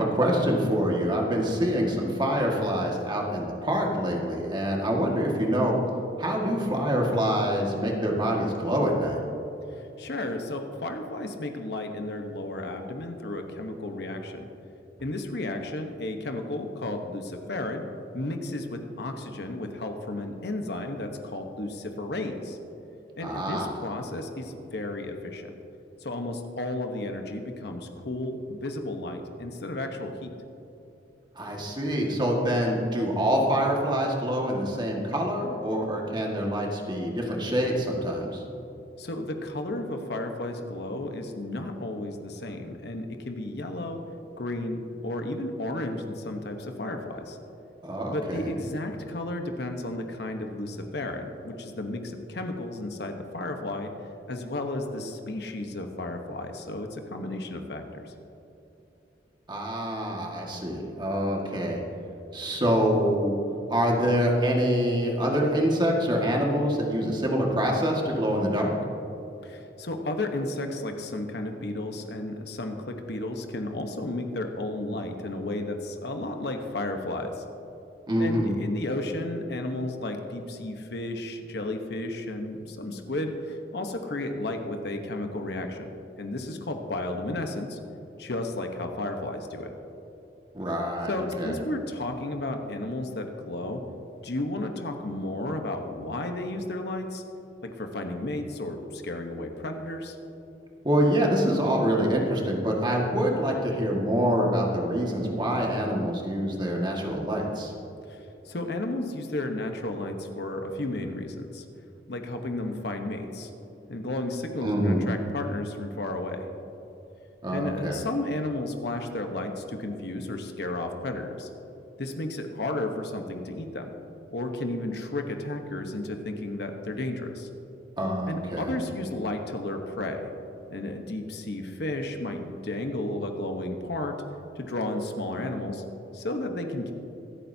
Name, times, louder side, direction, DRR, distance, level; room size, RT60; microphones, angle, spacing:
voice 1, 0.0-5.8 6.2-9.2 23.2-23.7 31.4-38.4 47.8-48.5 59.5-61.8 62.3-63.3 63.7-68.7 78.1-78.5 90.5-91.6 100.8-107.7 114.6-115.0 117.4-118.0 128.0-128.8, equal, 25° right, -1 dB, 1.8 m, -26 dB
voice 2, 9.7-14.4 15.0-17.8 18.1-22.6 23.2-25.5 26.0-30.3 39.0-44.0 44.4-47.4 48.1-53.9 54.3-58.1 69.4-77.4 78.2-85.9 86.2-87.8 88.2-89.7 91.1-93.8 94.2-97.2 97.6-100.2 108.1-111.6 112.1-113.5 113.9-116.5 117.5-121.5 122.0-123.9 124.3-127.5 128.3-130.3 130.7-134.1 134.6-135.8 136.1-136.9, left 2 dB, 65° left, 5 dB, 1.1 m, -33 dB
25.5 x 8.9 x 2.8 m, 2.9 s
head